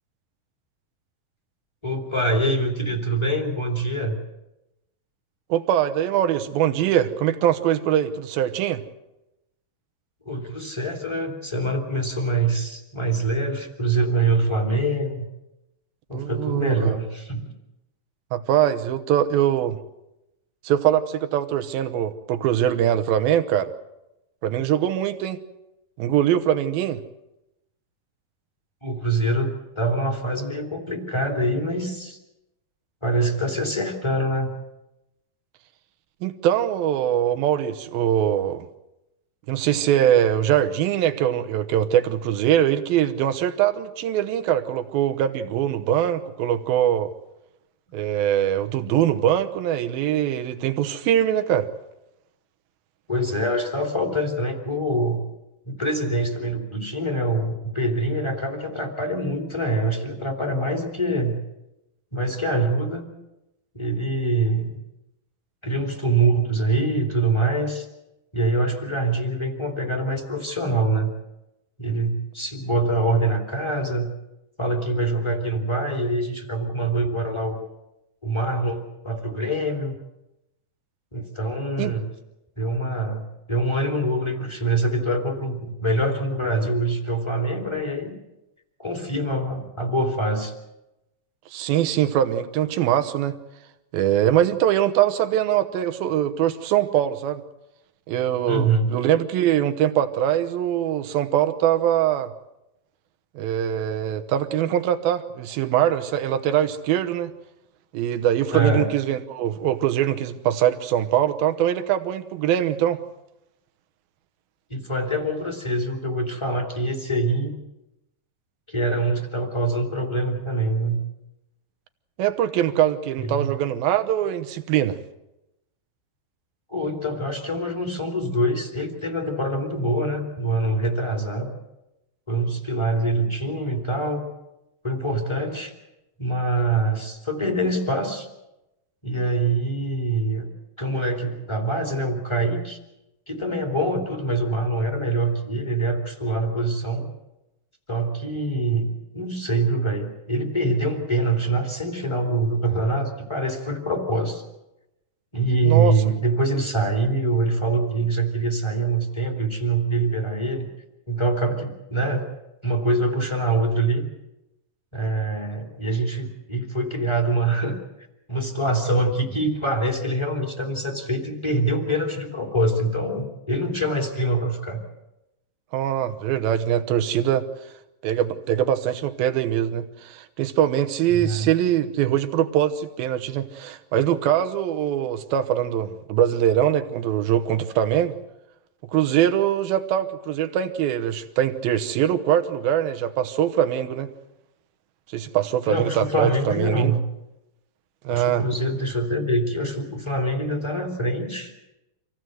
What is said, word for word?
Opa, e aí, meu querido, tudo bem? Bom dia. Opa, e daí, Maurício? Bom dia. Como é que estão as coisas por aí? Tudo certinho? Pô, tudo certo, né? Semana começou mais, mais leve, Cruzeiro ganhou do Flamengo, então fica tudo Uh, melhor. rapaz, eu tô, eu, se eu falar pra você que eu tava torcendo pro, pro Cruzeiro ganhar do Flamengo, cara, o Flamengo jogou muito, hein? Engoliu o Flamenguinho. O Cruzeiro estava numa fase meio complicada aí, mas parece que está se acertando, né? Então, ô, ô, Maurício, ô, eu não sei se é o Jardim, né, que é o, que é o técnico do Cruzeiro, ele que ele deu uma acertada no time ali, hein, cara. Colocou o Gabigol no banco, colocou é, o Dudu no banco, né? Ele, ele tem pulso firme, né, cara? Pois é, acho que estava faltando isso também. O, o presidente também do, do time, né? O, o Pedrinho, ele acaba que atrapalha muito, né? Eu acho que ele atrapalha mais do que, mais do que ajuda. Ele cria uns tumultos aí e tudo mais. E aí eu acho que o Jardim ele vem com uma pegada mais profissional, né? Ele se bota a ordem na casa, fala quem vai jogar e quem não vai, e aí a gente acabou que mandou embora lá o, o Marlon lá pro Grêmio. Então, deu uma, deu um ânimo novo aí pro time nessa vitória contra o melhor time do Brasil hoje, que é o Flamengo, né? E aí confirma a, a boa fase. Sim, sim, Flamengo tem um timaço, né? É, mas então, eu não tava sabendo, não, até eu, sou, eu torço pro São Paulo, sabe? Eu, eu Uhum. lembro que um tempo atrás o São Paulo tava, é, tava querendo contratar esse Marlon, esse é lateral esquerdo, né? E daí o Flamengo não quis É, vender, o, o Cruzeiro não quis passar ele pro São Paulo, e tal, então ele acabou indo pro Grêmio, então. e foi até bom para vocês, viu? Que eu vou te falar que esse aí, que era um dos que estava causando problema aqui também, né? É porque, no caso que não tava Ele jogando nada ou em disciplina? Ou então, eu acho que é uma junção dos dois. Ele teve uma temporada muito boa, né? No ano retrasado. Foi um dos pilares aí do time e tal. Foi importante, mas foi perdendo espaço. E aí, tem um moleque da base, né? O Kaique, que também é bom e tudo, mas o Marlon era melhor que ele. Ele era o titular na posição. Só que, não sei, viu, velho? Ele perdeu um pênalti na semifinal do, do campeonato que parece que foi de propósito. Nossa, E depois ele saiu, ele falou que ele já queria sair há muito tempo e o time não queria liberar ele. Então acaba que, né, uma coisa vai puxando a outra ali. E a gente e foi criada uma, uma situação aqui que parece que ele realmente estava insatisfeito e perdeu o pênalti de propósito. Então ele não tinha mais clima para ficar. ah, verdade, né? A torcida pega, pega bastante no pé daí mesmo, né? Principalmente se, se ele errou de propósito esse pênalti, né? Mas no caso, o- você estava falando do, do Brasileirão, né? Contra o jogo contra o Flamengo. O Cruzeiro já tá. O Cruzeiro tá em quê? Ele acho que tá em terceiro ou quarto lugar, né? Já passou o Flamengo, né? Não sei se passou o Não, Flamengo, acho tá que o atrás do Flamengo ainda Flamengo ainda. não. Acho que o Ah, Cruzeiro, deixa eu até ver aqui, acho que o Flamengo ainda está na frente.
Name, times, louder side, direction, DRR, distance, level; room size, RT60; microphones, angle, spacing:
voice 1, 1.8-4.2 10.2-15.2 16.1-17.5 28.8-32.2 33.0-34.5 53.1-55.2 55.7-61.4 62.1-63.0 63.7-64.7 65.6-67.8 68.3-71.1 71.8-74.1 74.6-77.6 78.2-80.0 81.1-82.1 82.6-88.2 88.8-90.5 98.5-98.9 108.5-108.9 114.7-117.5 118.7-121.0 123.2-123.5 126.7-131.5 132.3-134.3 134.8-135.7 136.2-138.3 139.0-140.5 140.8-142.8 143.3-147.1 147.9-154.4 155.3-160.7 161.1-162.3 162.6-164.0 164.9-167.8 168.3-174.8 181.1-181.5 195.7-197.1 198.1-201.5, right 2 dB, 10° left, 2 dB, 2.4 m, -24 dB
voice 2, 5.5-8.8 16.1-17.0 18.3-19.8 20.6-23.7 24.4-25.4 26.0-27.0 36.2-38.7 39.5-47.1 47.9-51.7 81.8-82.0 91.5-93.4 93.9-97.4 98.1-102.3 103.4-107.3 107.9-113.0 122.2-125.0 155.6-155.9 175.7-177.5 178.0-188.1 188.9-194.1 195.1-196.9 198.0-198.4, right 11 dB, 80° right, 9 dB, 2.9 m, -22 dB
26.0 x 16.5 x 7.9 m, 0.93 s
omnidirectional pair, 4.2 m